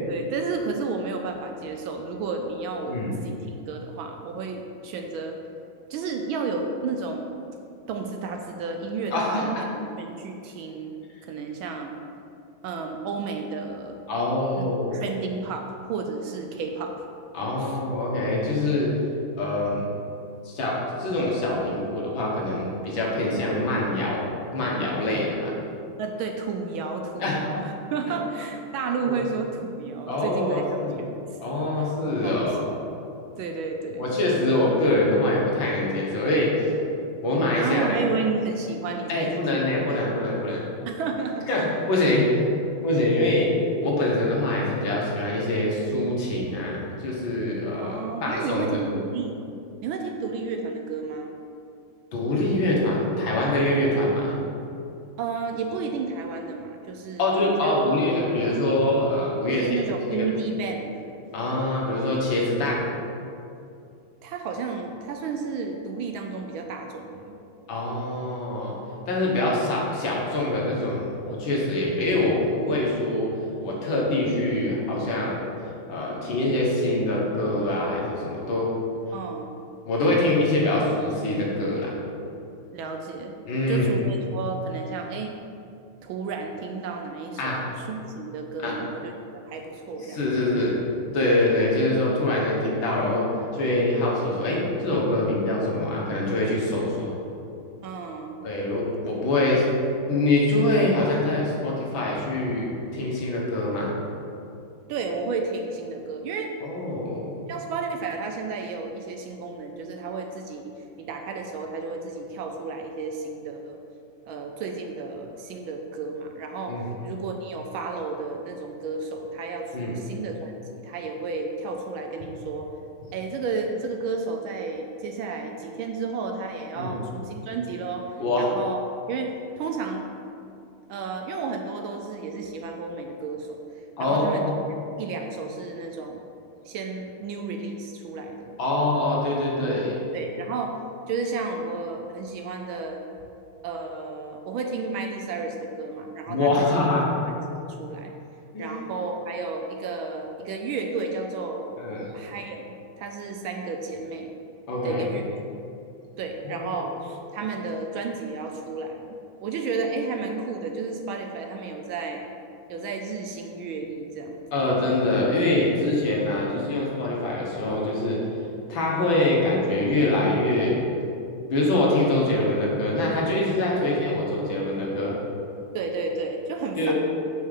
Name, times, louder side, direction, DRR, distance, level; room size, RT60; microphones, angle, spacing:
voice 1, 0.1-3.4 3.7-5.4 5.9-7.3 7.9-10.9 11.2-12.0 12.6-14.0 14.6-14.7 14.9-17.0 17.6-17.8 26.0-30.6 31.1-31.3 31.8-31.9 32.2-32.8 33.4-34.0 37.6-39.9 40.9-41.5 47.8-49.4 49.8-51.4 55.2-57.8 58.4-58.6 59.5-61.1 64.2-67.4 79.1-79.6 82.7-83.3 83.7-85.3 86.0-90.2 97.8-98.4 99.4-99.6 104.9-106.5 107.5-113.8 114.3-122.7 123.1-128.1 128.4-128.8 129.1-130.1 130.9-133.6 134.0-134.6 135.0-136.2 136.6-138.6 140.1-140.8 141.1-143.0 143.6-146.9 147.2-147.3 147.6-148.1 148.6-151.8 152.1-154.3 154.8-155.2 156.2-159.2 159.4-162.3 162.7-164.5 173.8-173.9 175.7-176.9, right 4 dB, 75° right, 4 dB, 1.3 m, -32 dB
voice 2, 2.9-3.2 9.1-9.6 14.1-15.0 17.3-18.9 19.4-19.9 20.5-24.3 24.5-25.6 27.2-27.4 29.0-29.2 30.1-31.0 31.4-32.6 34.0-36.7 37.2-38.0 39.1-40.7 41.5-42.3 42.8-43.5 43.8-48.8 52.1-54.4 57.2-60.3 61.3-62.8 67.7-68.7 69.1-73.3 73.6-75.4 75.9-78.7 79.9-81.9 83.5-83.9 87.4-87.6 88.6-88.8 90.0-90.8 91.1-97.1 98.4-99.6 100.1-103.9 106.6-107.4 116.7-116.9 119.7-120.0 126.8-127.0 128.2-128.5 134.0-134.6 138.6-140.0 146.3-147.1 148.5-148.8 151.8-152.1 154.7-155.1 156.4-156.9 164.5-168.2 168.7-170.8 171.5-175.1 176.8-176.9, left 1 dB, 65° left, -3 dB, 1.9 m, -24 dB
5.5 x 4.9 x 6.5 m, 2.6 s
omnidirectional pair, 2.4 m